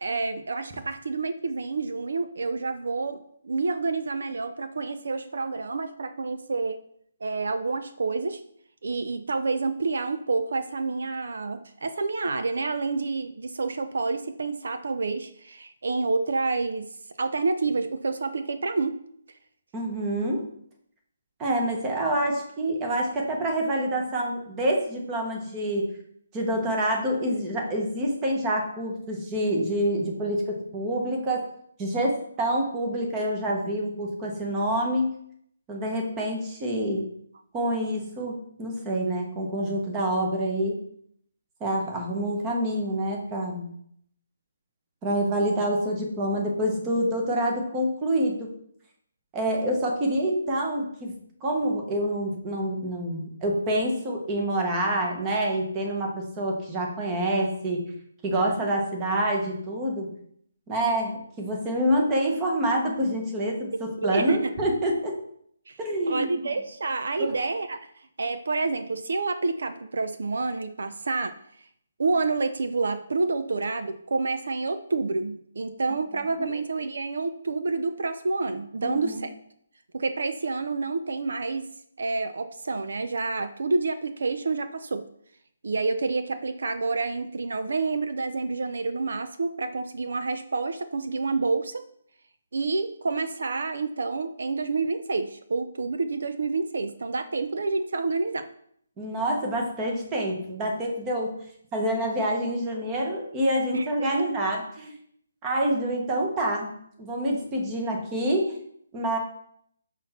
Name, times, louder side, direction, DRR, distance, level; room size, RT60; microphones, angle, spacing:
voice 1, 0.0-3.2 3.4-6.8 7.2-8.4 8.8-16.9 17.2-19.0 64.0-64.5 65.7-65.8 66.1-67.9 68.2-71.3 72.0-79.3 79.9-81.7 82.0-85.0 85.6-91.8 92.5-98.5 103.7-104.2, right 3 dB, 65° right, 9 dB, 0.6 m, -28 dB
voice 2, 19.7-20.4 21.4-25.9 26.3-31.4 31.8-35.1 35.7-37.1 37.5-40.8 41.6-43.7 45.0-48.5 49.3-51.1 51.4-57.8 58.2-60.1 60.7-65.1 65.8-66.3 67.2-67.3 76.4-76.5 78.8-79.2 99.0-101.4 101.7-104.9 105.4-106.7 107.0-108.5 108.9-109.2, right 1 dB, 10° right, 1 dB, 1.0 m, -27 dB
6.1 x 5.7 x 4.3 m, 0.67 s
hypercardioid pair, 175°, 0 cm